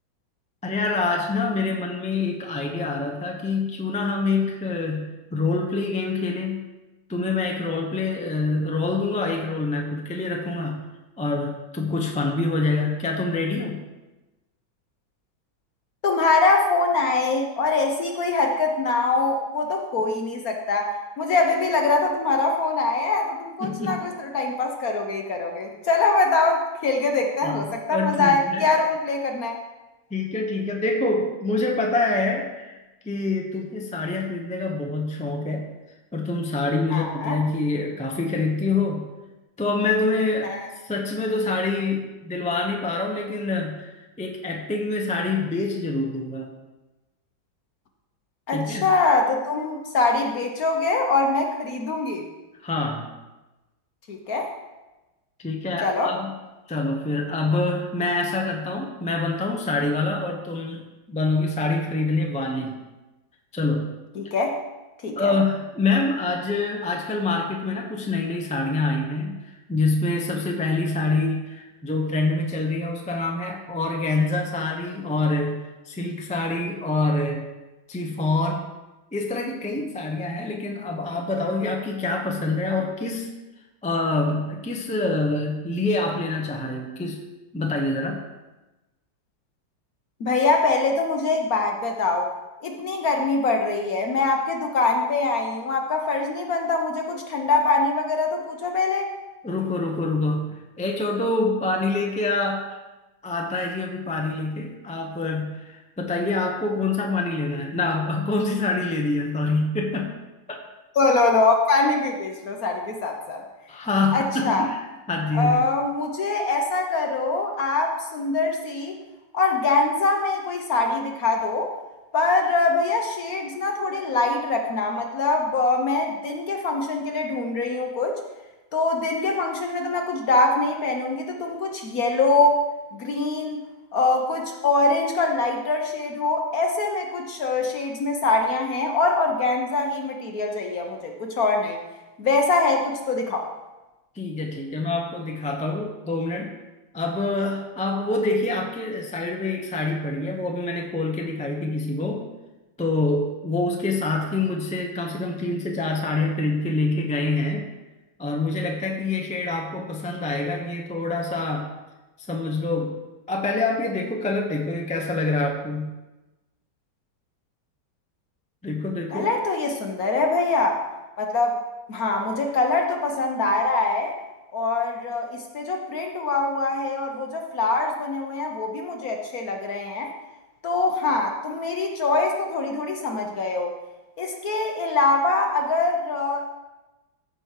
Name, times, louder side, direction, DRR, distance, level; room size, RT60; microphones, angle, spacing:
voice 1, 0.6-6.7 7.1-10.8 11.2-13.8 23.6-24.0 27.4-27.6 27.9-28.7 30.1-32.8 33.0-35.6 36.1-39.0 39.6-40.6 40.8-46.5 48.5-48.9 52.6-53.1 55.4-56.3 56.7-62.7 63.5-63.9 65.2-77.4 77.9-78.7 79.1-83.3 83.8-87.2 87.5-88.2 99.4-102.8 103.2-110.2 110.5-110.6 113.7-114.8 115.1-115.7 144.1-146.5 146.9-152.3 152.8-157.7 158.2-161.7 162.2-162.9 163.3-165.9 168.6-169.3, left 3 dB, 5° left, 2 dB, 0.6 m, -26 dB
voice 2, 16.0-29.6 36.9-37.4 40.4-40.7 48.5-52.2 54.1-54.5 55.8-56.1 64.2-64.5 65.0-65.3 90.2-92.3 92.6-99.1 110.9-113.4 114.1-114.7 115.3-119.0 119.3-121.7 122.1-128.2 128.7-132.6 132.9-133.6 133.9-141.8 142.2-143.5 169.1-170.8 171.2-171.6 171.9-174.1 174.5-180.1 180.6-183.8 184.2-186.6, left 3 dB, 55° left, 3 dB, 1.2 m, -23 dB
14.0 x 5.2 x 4.7 m, 1.1 s
omnidirectional pair, 2.1 m